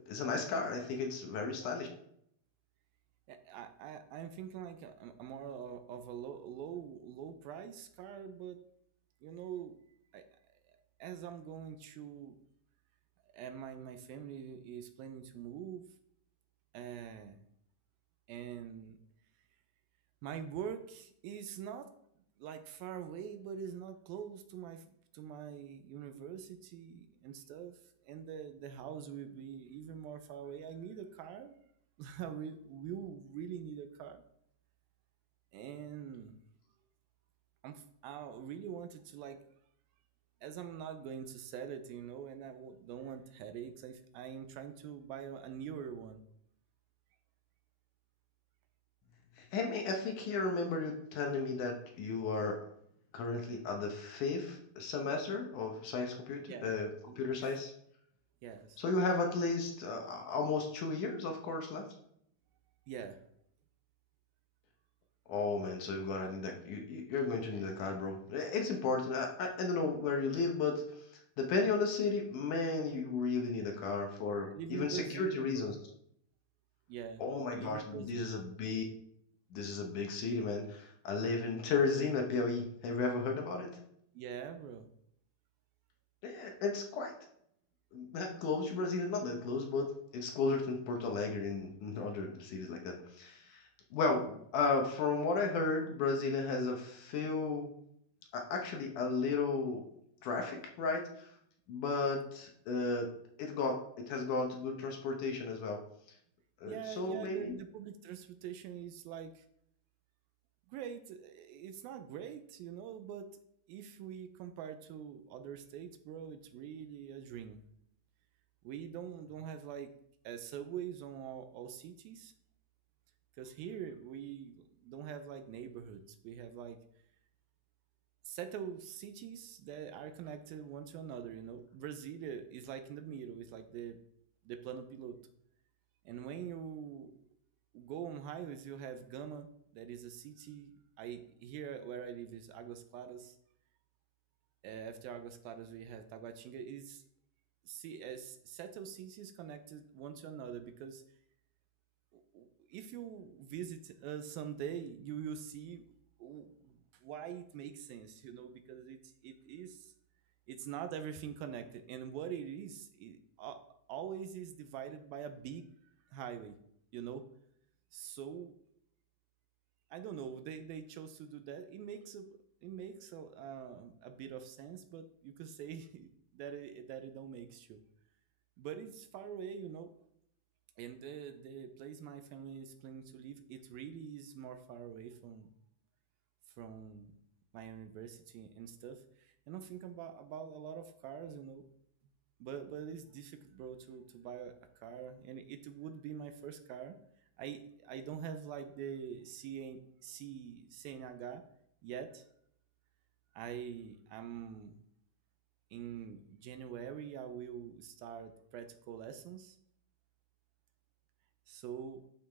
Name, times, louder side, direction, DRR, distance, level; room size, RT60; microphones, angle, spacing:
voice 1, 0.1-1.9 49.4-52.6 53.1-56.9 57.2-57.7 58.8-61.9 65.3-70.8 71.4-75.8 77.2-78.8 79.5-83.7 86.2-87.1 87.9-93.7 93.9-97.7 98.3-99.9 100.2-101.3 101.7-103.1 103.4-105.8 106.6-107.6, left 4 dB, 70° left, 3 dB, 2.2 m, -34 dB
voice 2, 3.3-8.6 9.2-9.8 10.1-10.2 10.7-12.4 13.3-15.9 16.7-17.4 18.3-19.0 20.2-21.9 22.4-31.5 32.0-34.2 35.5-36.4 37.6-39.4 40.4-46.2 56.5-56.8 57.1-57.2 58.4-58.8 62.9-63.2 74.5-75.8 76.9-77.2 77.5-78.4 84.1-84.9 106.7-109.5 110.7-113.4 113.7-117.6 118.6-119.9 120.2-122.3 123.4-126.8 128.3-134.0 134.5-135.3 136.1-137.1 137.7-140.7 141.0-143.4 144.6-147.0 147.6-151.0 152.1-155.9 156.2-159.9 160.5-163.6 163.9-165.7 166.1-166.6 166.9-167.3 167.9-168.6 169.9-177.8 178.6-179.9 180.8-185.5 186.6-187.2 187.5-191.6 192.4-197.0 197.4-201.4 201.8-202.2 203.4-204.8 205.7-209.6 211.5-212.1, right 8 dB, 85° right, 9 dB, 2.5 m, -45 dB
12.0 x 5.5 x 3.4 m, 0.70 s
omnidirectional pair, 4.2 m